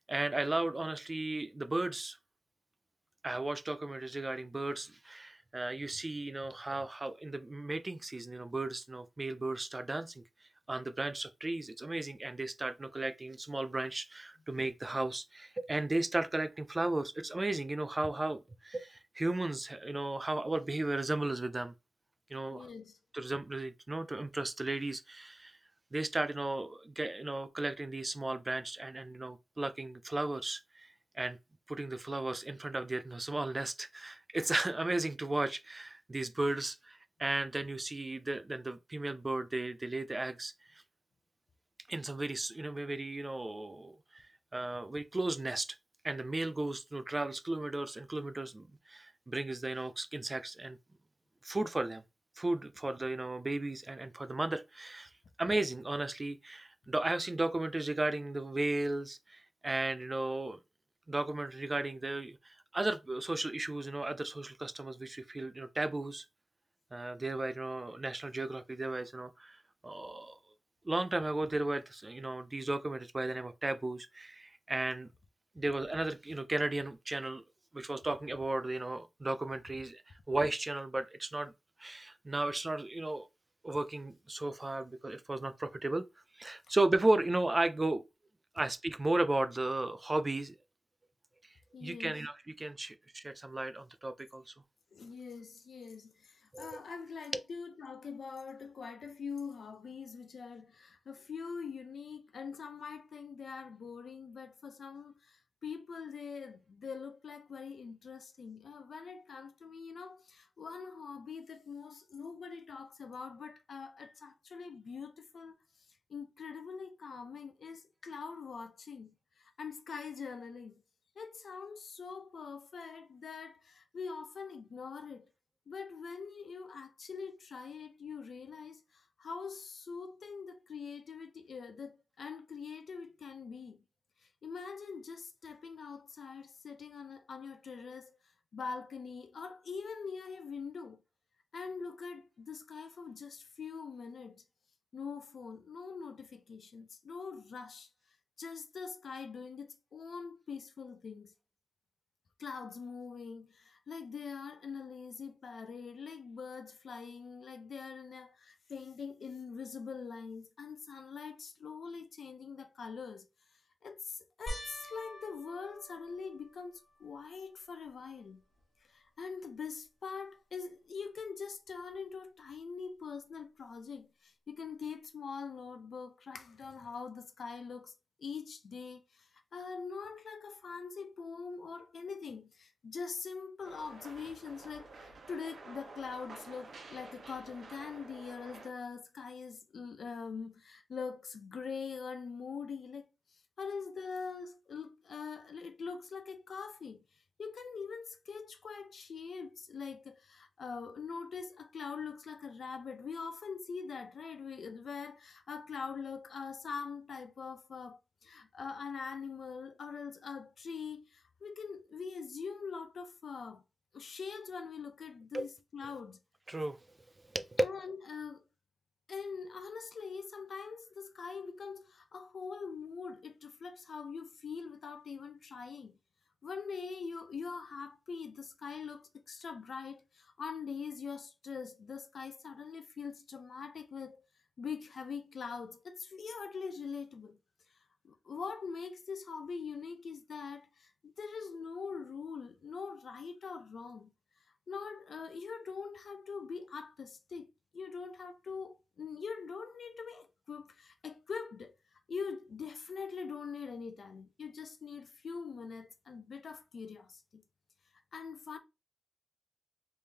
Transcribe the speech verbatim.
And I loved honestly the birds. I have watched documentaries regarding birds. Uh, you see, you know how how in the mating season, you know birds, you know male birds start dancing on the branches of trees. It's amazing, and they start, you know collecting small branch to make the house, and they start collecting flowers. It's amazing, you know how how humans, you know how our behavior resembles with them, you know Yes. to resemble, you know to impress the ladies. They start, you know get, you know collecting these small branches, and and you know plucking flowers and putting the flowers in front of their, you know, small nest. It's amazing to watch these birds. And then you see the then the female bird, they they lay the eggs in some very s- you know very, you know uh, very close nest, and the male goes, you know travels kilometers and kilometers, brings the, you know insects and food for them, food for the, you know babies, and, and for the mother. Amazing, honestly. Do- I have seen documentaries regarding the whales, and, you know documentaries regarding the other social issues, you know other social customs which we feel, you know taboos. Uh, there were, you know National Geographic, there was, you know uh, long time ago, there were this, you know these documentaries by the name of taboos. And there was another, you know Canadian channel which was talking about the, you know documentaries, Vice channel, but it's not, now it's not, you know working so far because it was not profitable. So before, you know I go, I speak more about the hobbies. You can, you Yes. know you can sh- shed some light on the topic also. Yes, yes. Uh, I would like to talk about quite a few hobbies which are a few unique, and some might think they are boring, but for some people they they look like very interesting. Uh, when it comes to me, you know, one hobby that most nobody talks about, but uh, it's actually beautiful, incredibly calming, is cloud watching and sky journaling. It sounds so perfect that we often ignore it. But when you actually try it, you realize how soothing the creativity uh, the, and creative it can be. Imagine just stepping outside, sitting on, a, on your terrace, balcony, or even near a window and look at the sky for just few minutes. No phone, no notifications, no rush, just the sky doing its own peaceful things. Clouds moving like they are in a lazy parade, like birds flying like they are in a painting invisible lines, and sunlight slowly changing the colors. It's it's like the world suddenly becomes quiet for a while. And the best part is you can just turn into a tiny personal project. You can keep small notebook, write down how the sky looks each day. Uh, not like a fancy poem or anything. Just simple observations like today the clouds look like a cotton candy, or else the sky is um, looks gray and moody, like, or else the uh, it looks like a coffee. You can even sketch quite shapes like uh, notice a cloud looks like a rabbit. We often see that, right? We, where a cloud look uh, some type of uh, uh, an animal or else a tree. We can we assume lot of uh, shapes when we look at these clouds. True. And uh, and honestly, sometimes the sky becomes a whole mood. It reflects how you feel without even trying. One day you you're happy, the sky looks extra bright. On days you're stressed, the sky suddenly feels dramatic with big heavy clouds. It's weirdly relatable. What makes this hobby unique is that there is no rule, no right or wrong. Not uh, you don't have to be artistic. You don't have to. You don't need to be equipped. Equipped. You definitely don't need any talent. You just need few minutes and bit of curiosity and fun.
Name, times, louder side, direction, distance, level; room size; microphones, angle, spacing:
voice 1, 0.0-2.2 3.2-10.2 10.7-21.7 22.3-22.7 23.1-25.6 25.9-31.4 31.7-40.8 41.9-44.3 44.5-45.8 46.0-50.8 51.4-52.0 52.4-55.1 55.4-60.6 61.1-66.3 66.9-70.4 70.8-75.1 75.6-77.4 77.7-81.5 81.8-83.3 83.6-86.1 86.3-88.0 88.5-90.6 91.8-94.5 96.5-96.7 97.3-97.4 215.3-215.5 216.5-216.8 217.3-217.6, right 2 dB, 25° right, 0.3 m, -35 dB
voice 2, 22.5-23.0 91.7-92.2 94.9-115.6 116.1-120.8 121.2-125.3 125.7-133.8 134.4-138.2 138.5-141.0 141.5-144.4 144.9-147.9 148.4-151.3 152.4-163.2 163.8-168.4 168.9-193.1 193.6-197.0 197.4-213.6 213.9-216.2 217.6-218.4 219.1-225.9 226.4-234.2 234.6-237.4 238.0-244.1 244.7-247.4 247.7-251.7 252.1-257.4 258.1-258.6, left 5 dB, 80° left, 0.6 m, -43 dB
sound 1, 164.5-167.1 167.7-168.2 168.6-168.7 171.9-172.0, equal, 25° left, 1.6 m, -46 dB
sound 2, 183.6-188.7, right 3 dB, 85° right, 0.9 m, -51 dB
3.5 x 3.3 x 2.8 m
wide cardioid pair, 150°, 0 cm